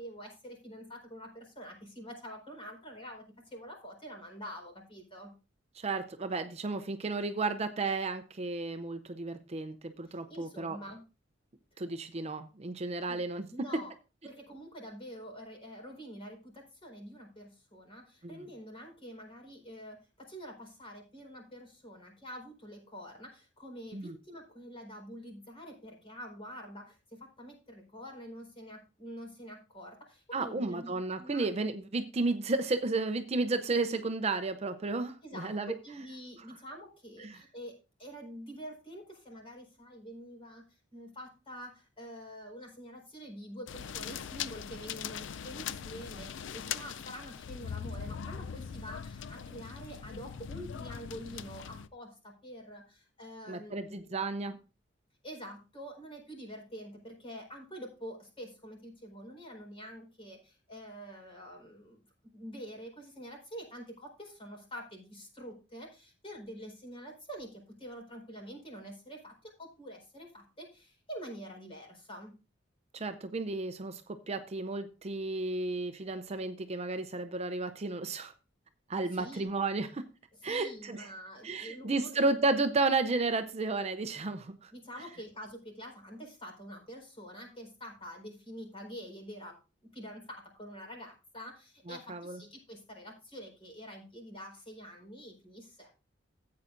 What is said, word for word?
devo essere fidanzata con una persona che si baciava con un'altra, arrivavo, ti facevo la foto e la mandavo, capito? Certo, vabbè, diciamo finché non riguarda te è anche molto divertente. Purtroppo però Insomma. tu dici di no. In generale non No, perché comunque davvero re ehm, rovini la reputazione di una persona, Mh. rendendola anche magari ehm, facendola passare per una persona che ha avuto le corna, come Mh-mh. vittima quella da bullizzare perché: "Ah guarda, si è fatta mettere le corna e non se n'è a non se n'è accorta." E Ah, oh quindi viene madonna, quindi vittimata. veni vittimizz se s vittimizzazione secondaria proprio? Eh, la Esatto, ve quindi diciamo che, ehm, era divertente se magari sai veniva, mhmm, fatta, ehm, una segnalazione di due persone singole che venivano viste insieme e sta staranno facendo l'amore, ma quando poi si va a creare ad hoc un triangolino apposta per, ehm Mettere zizzania. Esatto, non è più divertente perché ah, poi dopo spesso, come ti dicevo, non erano neanche, ehm, f vere queste segnalazioni e tante coppie sono state distrutte per delle segnalazioni che potevano tranquillamente non essere fatte, oppure essere fatte in maniera diversa. Certo, quindi sono scoppiati molti fidanzamenti che magari sarebbero arrivati, non lo so, al Sì, matrimonio. sì, Tutti ma, ehm, lo molto distrutta tutta una generazione, diciamo. Diciamo che il caso più eclatante è stata una persona che è stata definita gay ed era fidanzata con una ragazza e ha Ah, fatto sì cavolo. che questa relazione, che era in piedi da sei anni, finisse.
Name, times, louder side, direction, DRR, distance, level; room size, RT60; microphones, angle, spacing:
voice 1, 0.0-5.3 10.1-11.0 13.1-13.2 13.5-13.9 14.2-31.5 35.2-37.7 38.0-54.3 55.2-62.0 62.3-72.3 79.1-79.5 80.4-82.4 84.7-89.6 89.9-95.9, equal, 30° left, 1 dB, 4.5 m, -46 dB
voice 2, 5.7-10.8 11.8-13.5 18.2-18.4 23.9-24.2 30.3-35.7 37.2-37.4 53.5-54.6 72.9-78.3 78.9-80.1 80.4-81.1 81.4-84.7 91.9-92.4, right 3 dB, 35° right, 9 dB, 0.6 m, -33 dB
sound 1, 43.7-51.9, left 7 dB, 75° left, 0.4 m, -41 dB
14.0 x 8.5 x 2.5 m, 0.32 s
head